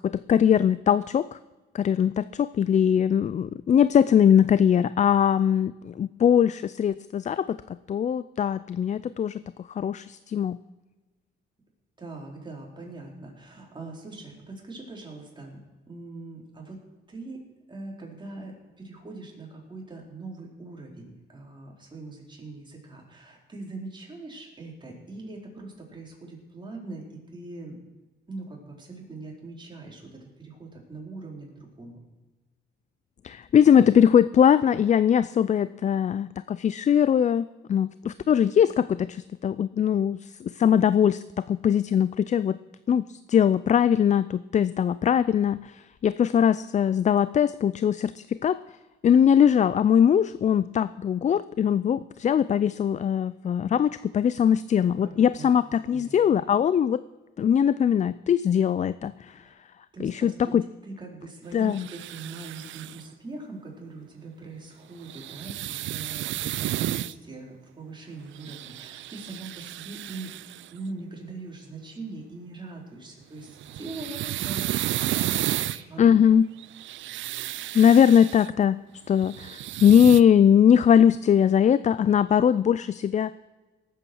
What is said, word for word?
какой-то карьерный толчок, карьерный толчок или не обязательно именно карьера, а больше средства заработка, то да, для меня это тоже такой хороший стимул. Так, да, понятно. А, слушай, подскажи, пожалуйста, м, а вот ты, э, когда переходишь на какой-то новый уровень а, в своем изучении языка, ты замечаешь это или это просто происходит плавно, и ты, ну, как бы абсолютно не отмечаешь вот этот переход от одного уровня к другому? Видимо, это переходит плавно, и я не особо это так афиширую. Ну, в тоже есть какое-то чувство, это, у- ну, с- самодовольство в таком позитивном ключе. Вот, ну, сделала правильно, тут тест сдала правильно. Я в прошлый раз э, сдала тест, получила сертификат, и он у меня лежал. А мой муж, он так был горд, и он его взял и повесил э, в рамочку и повесил на стену. Вот я бы Ага. сама б так не сделала, а он вот мне напоминает, ты сделала это. То есть, по Еще такой, сути, ты как бы своим да. вот этим маленьким успехом, который у тебя происходит, да, в, в этом росте, в повышении уровня, ты сама по себе и, ну, не придаешь значения и не радуешься. То есть сделала, молодец, ладно. Мгм. Наверное, так, да, что не, не хвалюсь я за это, а наоборот больше себя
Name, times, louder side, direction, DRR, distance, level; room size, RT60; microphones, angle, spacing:
voice 1, 0.0-1.4 1.7-7.6 7.9-9.4 9.7-10.6 33.2-42.6 42.9-48.6 49.0-57.0 57.4-59.4 60.0-60.6 61.5-61.9 76.0-76.5 77.7-78.8 79.1-83.3, left 8 dB, 35° left, 16 dB, 0.4 m, -21 dB
voice 2, 12.0-16.8 17.1-27.8 28.3-32.0 55.0-56.2 59.4-59.6 59.9-70.4 70.7-76.0, right 3 dB, 25° right, -2 dB, 4.5 m, -42 dB
sound 1, 61.7-63.0 65.0-67.1 68.3-70.7 73.4-75.8 76.6-78.5 79.1-80.2, right 14 dB, 75° right, 0.5 m, -32 dB
18.5 x 8.5 x 6.3 m, 1.2 s
cardioid pair, 90°, 20 cm